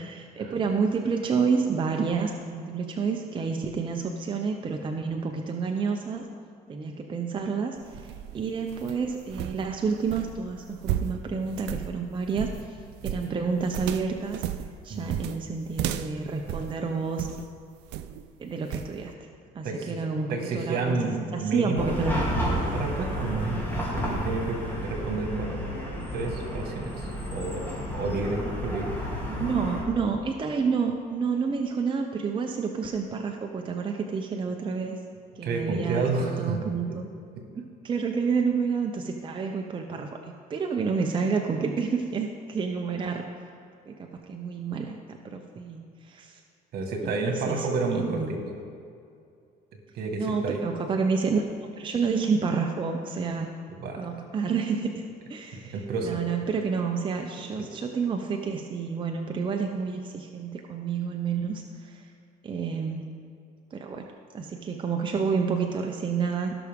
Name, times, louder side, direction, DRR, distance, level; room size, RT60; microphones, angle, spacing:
voice 1, 0.0-6.3 6.7-12.5 13.0-14.4 14.8-17.3 18.4-19.1 19.5-21.0 21.3-22.2 29.3-35.0 35.4-37.1 37.6-43.3 43.9-46.4 47.0-47.7 47.9-48.4 50.2-51.5 51.8-53.5 54.0-62.1 62.4-63.0 63.7-64.1 64.3-66.5, right 5 dB, 30° right, 3 dB, 0.7 m, -29 dB
sound 1, 7.8-17.5 17.9-18.3 18.7-18.9, right 10 dB, 85° right, 0.5 m, -35 dB
voice 2, 14.9-15.4 19.6-20.0 20.3-23.6 23.9-25.6 25.9-27.6 27.9-28.9 35.4-36.7 46.7-48.5 49.9-50.6 53.7-54.1 55.5-56.2, right 3 dB, 65° right, 3 dB, 1.7 m, -30 dB
Chatter / Car passing by / Traffic noise roadway noise, 21.8-29.8, equal, 10° left, 2.6 m, -31 dB
17.0 x 6.0 x 3.6 m, 2.4 s
cardioid pair, 110°, 17 cm